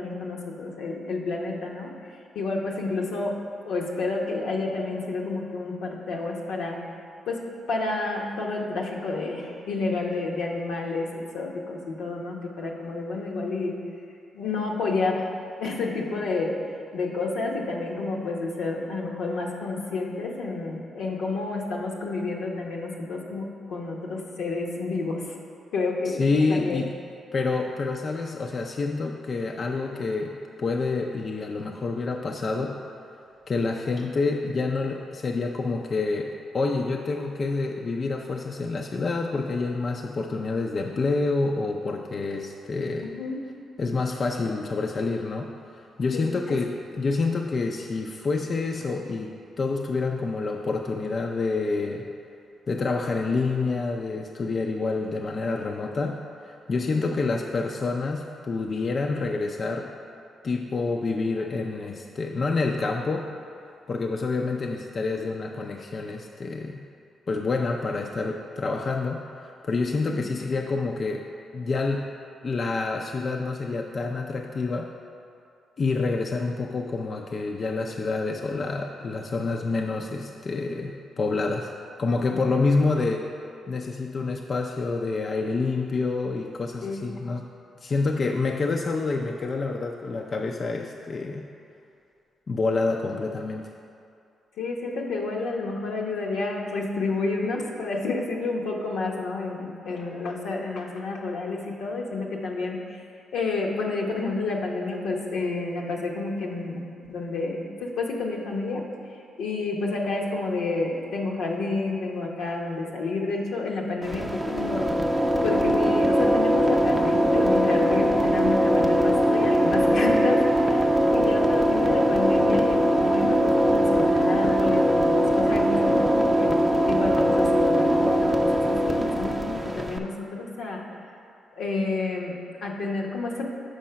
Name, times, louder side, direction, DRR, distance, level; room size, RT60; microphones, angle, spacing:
voice 1, 0.0-1.9 2.3-6.8 7.3-13.8 14.3-15.3 15.6-16.6 16.9-25.4 25.7-26.2 26.5-26.8 43.0-43.4 46.1-46.2 56.8-57.1 70.1-70.2 82.3-82.4 86.8-87.1 94.6-103.0 103.3-108.8 109.4-115.0 115.4-130.8 131.6-133.4, left 3 dB, 85° left, -1 dB, 0.9 m, -30 dB
voice 2, 26.1-26.9 27.3-32.8 33.5-43.1 43.8-52.1 52.7-59.9 60.4-63.3 63.9-66.8 67.3-71.2 71.5-72.1 72.4-74.9 75.8-81.7 82.0-83.3 83.7-87.5 87.8-91.4 92.5-93.7, left 3 dB, 45° left, 2 dB, 0.4 m, -27 dB
Mystic Ambient (vinyl), 114.0-130.0, equal, 10° right, 0.6 m, -21 dB
6.4 x 4.8 x 5.6 m, 2.5 s
cardioid pair, 75°, 0 cm